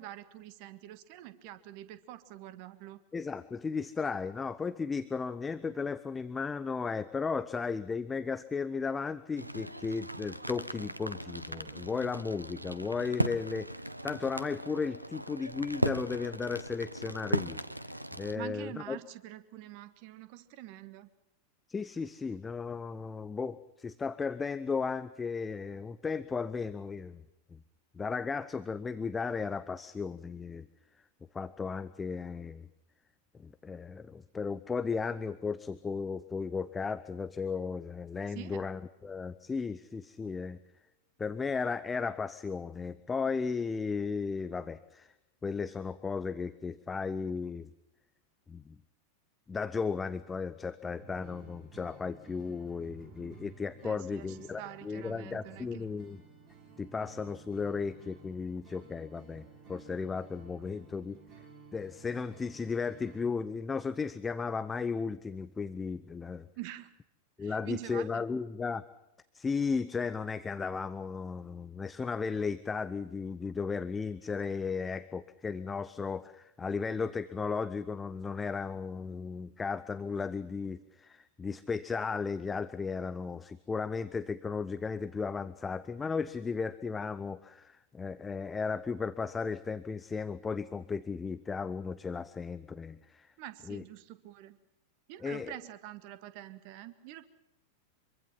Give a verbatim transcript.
tu li senti, lo schermo è piatto, devi per forza guardarlo. Esatto, ti distrai, no? Poi ti dicono niente telefono in mano, eh, però c'hai dei mega schermi davanti che, che, eh, tocchi di continuo. Vuoi la musica, vuoi le, le- Tanto oramai pure il tipo di guida lo devi andare a selezionare lì. Ma anche Eh, le no, marce per alcune macchine, è una cosa tremenda. sì, sì, sì, no, boh, si sta perdendo anche un tempo almeno. io- Da ragazzo per me guidare era passione. eh, Ho fatto anche, eh, eh, per un po' di anni ho corso con i go-kart, facevo eh, Sì? l'endurance. eh, Sì, sì, sì, eh, per me era, era passione. Poi, vabbè, quelle sono cose che, che fai da giovani, poi a una certa età non, non ce la fai più e, e- e ti Eh sì, accorgi che i, lasci ra- stare, i chiaramente, non è che... ragazzini ti passano sulle orecchie, quindi dici ok, vabbè, forse è arrivato il momento di... eh, Se non ti ci diverti più, il nostro team si chiamava Mai Ultimi, quindi la, la diceva Vincevate? lunga. Sì, cioè non è che andavamo, nessuna velleità di, di- di dover vincere, ecco che il nostro a livello tecnologico non, non era un carta nulla di, di- di speciale, gli altri erano sicuramente tecnologicamente più avanzati, ma noi ci divertivamo, eh, eh, era più per passare il tempo insieme, un po' di competitività, uno ce l'ha sempre. Ma sì, E, giusto pure. Io non l'ho e- presa tanto la patente, eh. Io l'ho-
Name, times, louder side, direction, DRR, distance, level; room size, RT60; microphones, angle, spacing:
voice 1, 0.0-3.0 18.3-21.1 38.3-38.7 53.8-55.8 66.6-66.9 67.4-68.2 93.4-94.6 95.1-97.3, right 14 dB, 45° right, 13 dB, 1.8 m, -46 dB
voice 2, 3.1-13.7 14.0-17.6 18.2-19.0 21.7-27.2 27.5-27.6 27.9-30.7 31.3-32.7 33.4-40.6 41.2-45.1 45.4-47.7 48.5-48.8 49.5-56.2 56.8-61.2 61.7-66.5 67.4-68.8 69.3-93.3 93.7-93.8 95.2-95.5, left 5 dB, 15° left, 13 dB, 0.9 m, -35 dB
sound 1, 9.4-18.3, right 1 dB, 85° right, 1.0 m, -37 dB
sound 2, 51.0-63.3, right 5 dB, 25° right, 7.6 m, -54 dB
25.5 x 24.0 x 5.8 m, 0.89 s
figure-of-eight pair, 90°, 0 cm